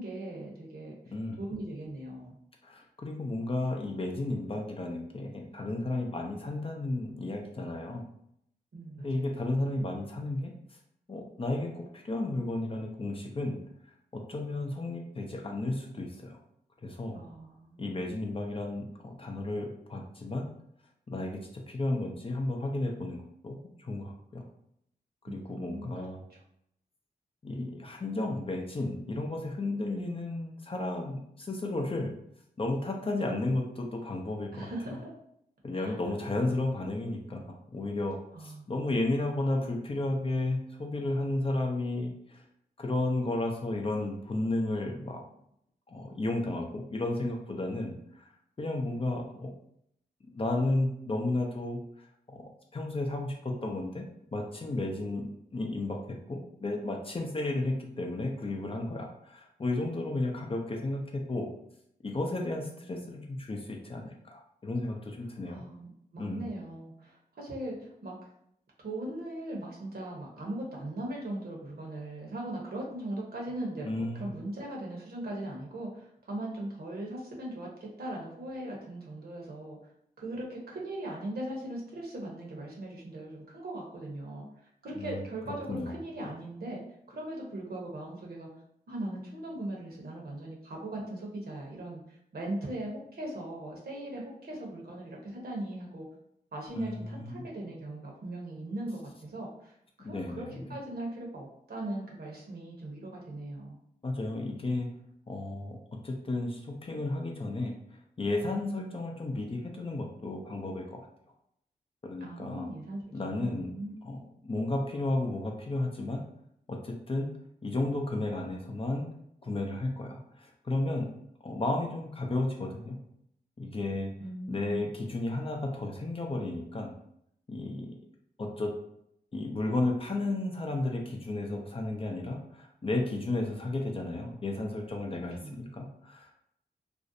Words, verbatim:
게 되게 음. 도움이 되겠네요. 그리고 뭔가 이 매진 임박이라는 게 다른 사람이 많이 산다는 이야기잖아요. 음 근데 이게 맞아요. 다른 사람이 많이 사는 게 어 나에게 꼭 필요한 물건이라는 공식은 어쩌면 성립되지 않을 수도 있어요. 그래서 아. 이 매진 임박이라는 어 단어를 보았지만 나에게 진짜 필요한 건지 한번 확인해 보는 것도 좋은 것 같고요. 그리고 음 뭔가 그렇죠. 이 한정, 매진 이런 것에 흔들리는 사람 스스로를 너무 탓하지 않는 것도 또 방법일 것 같아요. 왜냐하면 너무 자연스러운 반응이니까 오히려 아. 너무 예민하거나 불필요하게 소비를 하는 사람이 그런 거라서 이런 본능을 막 어 이용당하고 이런 생각보다는 그냥 뭔가 어 '나는 너무나도 어 평소에 사고 싶었던 건데 마침 매진이 임박했고 매 마침 세일을 했기 때문에 구입을 한 거야.' 뭐 이 정도로 그냥 가볍게 생각해도 '이것에 대한 스트레스를 좀 줄일 수 있지 않을까.' 이런 생각도 좀 드네요. 아 음. 맞네요. 사실 막 돈을 막 진짜 막 아무것도 안 남을 정도로 물건을 사거나 그런 정도까지는 인제 뭐 그런 음. 문제가 되는 수준까지는 아니고 다만 '좀 덜 샀으면 좋았겠다.'라는 후회가 드는 정도여서 그렇게 큰일이 아닌데 사실은 스트레스 받는 게 말씀해 주신 대로 좀 큰 것 같거든요. 그렇게 음 결과적으로 그렇군요. 큰일이 아닌데 그럼에도 불구하고 마음속에서 '아 나는 충동 구매를 했어. 나는 완전히 바보 같은 소비자야. 이런 렌트에 혹해서 세일에 혹해서 물건을 이렇게 사다니.' 하고 자신을 좀 탓하게 음. 되는 경우가 분명히 있는 것 같아서 그 네네네. 그렇게까지는 할 필요가 없다는 그 말씀이 좀 위로가 되네요. 맞아요. 이게 어 어쨌든 쇼핑을 하기 전에 예산 설정을 좀 미리 해 두는 것도 방법일 것 같아요. 아 그러니까 예산 설정. 나는 음. 어 뭔가 필요하고 뭐가 필요하지만 어쨌든 이 정도 금액 안에서만 구매를 할 거야. 그러면 어 마음이 좀 가벼워지거든요. 이게 내 음. 기준이 하나가 더 생겨 버리니까 이 어쩌 이 물건을 파는 사람들의 기준에서 사는 게 아니라 내 기준에서 사게 되잖아요, 예산 설정을 내가 그쵸. 했으니까.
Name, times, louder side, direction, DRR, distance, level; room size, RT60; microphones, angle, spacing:
voice 1, 0.0-1.0 1.4-2.3 8.7-9.3 17.1-18.0 25.3-25.9 26.3-26.4 34.5-35.1 35.7-35.9 38.3-38.7 62.4-63.1 65.4-68.2 68.8-79.8 80.2-84.4 84.8-86.8 87.1-88.5 88.9-92.0 92.3-96.1 96.5-99.7 100.0-103.8 112.2-113.0 113.3-114.0 124.2-124.9 135.4-135.7, right 1 dB, 65° right, -2 dB, 0.9 m, -39 dB
voice 2, 2.6-8.0 9.0-10.5 11.1-13.6 14.1-16.4 16.8-17.2 17.8-20.5 21.1-24.4 25.2-26.2 27.4-32.1 32.6-34.7 35.6-42.4 42.8-45.2 45.9-48.3 48.6-49.5 50.3-51.8 52.3-53.3 53.6-54.0 54.3-61.5 62.0-65.7 66.2-66.5 73.8-74.3 85.0-85.9 96.7-97.3 100.0-100.6 104.0-104.9 105.3-107.7 108.2-111.0 112.0-112.7 113.1-113.7 114.0-116.2 116.7-119.1 119.4-121.1 121.4-123.0 123.6-124.1 124.5-126.9 127.5-127.9 128.4-128.7 129.3-136.4, left 2 dB, 35° left, 1 dB, 0.5 m, -33 dB
2.5 x 2.0 x 2.6 m, 0.72 s
cardioid pair, 55°, 17 cm